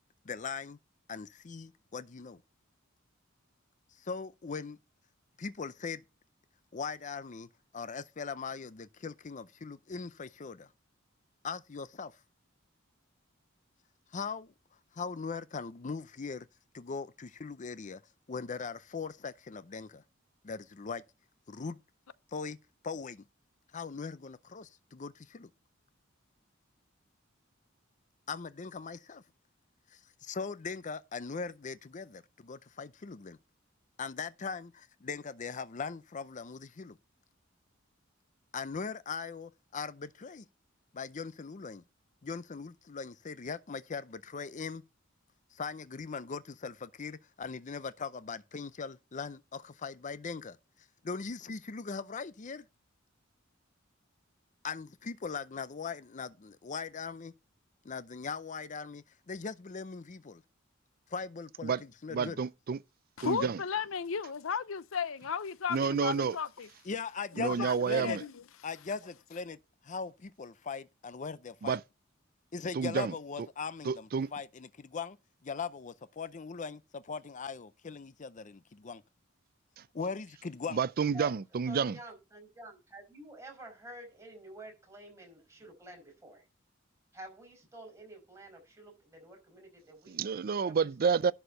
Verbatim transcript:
the line and see what you know. So when people said White Army or S P L M I or the Kill King of Shuluk in Fashoda, ask yourself, how how Nuer can move here to go to Shuluk area when there are four sections of Denka? There is Luach, Root, Toi, Powing. How Nuer gonna cross to go to Shuluk? I'm a Denka myself. So Denka and Nuer, they're together to go to fight Shuluk then. And that time, Denka, they have land problem with Shuluk. And Nuer Io are betrayed by Johnson Uloin. Johnson Uloin said Riek Machar betray him, sign agreement, go to Salva Kiir, and he never talk about Pinchal land occupied by Denka. Don't you see Shuluk have right here? And people like not white, not White Army, not the Nya White Army, they're just blaming people. Tribal politics. But, but tung, tung, tung Who's blaming you? Is how you saying? How you talking? No, no, no. Yeah, I just, no, explain it. I just explain it how people fight and where they fight. But it's a Jalaba was tung, arming tung, them to tung. fight in Kitgwang. Jalaba was supporting Uluang, supporting Ayo, killing each other in Kitgwang. Where is Kitgwang? But Tungjang, Tungjang. Have you ever heard any Nuer claim in Shuluk land before? Have we stole any land of Shuluk, the Nuer community that we? No, no, but that, that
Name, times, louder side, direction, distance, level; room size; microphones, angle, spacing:
voice 1, 0.2-0.8 1.1-2.4 4.0-4.8 5.4-6.0 6.7-7.5 7.7-10.7 11.4-12.1 14.1-14.5 14.9-16.5 16.7-18.0 18.3-20.0 20.4-21.0 21.5-21.8 22.3-22.6 22.8-23.2 23.7-25.5 28.3-29.2 29.9-33.4 34.0-37.0 38.5-40.4 40.9-41.8 42.2-44.8 45.5-50.6 51.0-52.7 54.6-57.3 57.8-60.4 61.1-62.4 63.4-63.5 66.8-68.2 68.6-69.6 69.8-71.8 72.5-75.2 75.4-79.0 79.9-80.8, left 5 dB, 40° left, 0.5 m, -40 dB
voice 2, 62.1-62.8 63.2-63.6 65.7-66.4 67.4-68.2 71.6-71.8 72.7-73.1 73.8-74.3 80.7-82.0 90.1-91.3, right 6 dB, 50° right, 0.4 m, -30 dB
voice 3, 63.2-66.7 67.4-68.4, left 6 dB, 90° left, 0.6 m, -35 dB
voice 4, 81.7-86.4 87.1-91.1, right 1 dB, 15° right, 5.0 m, -50 dB
11.5 x 4.5 x 6.5 m
head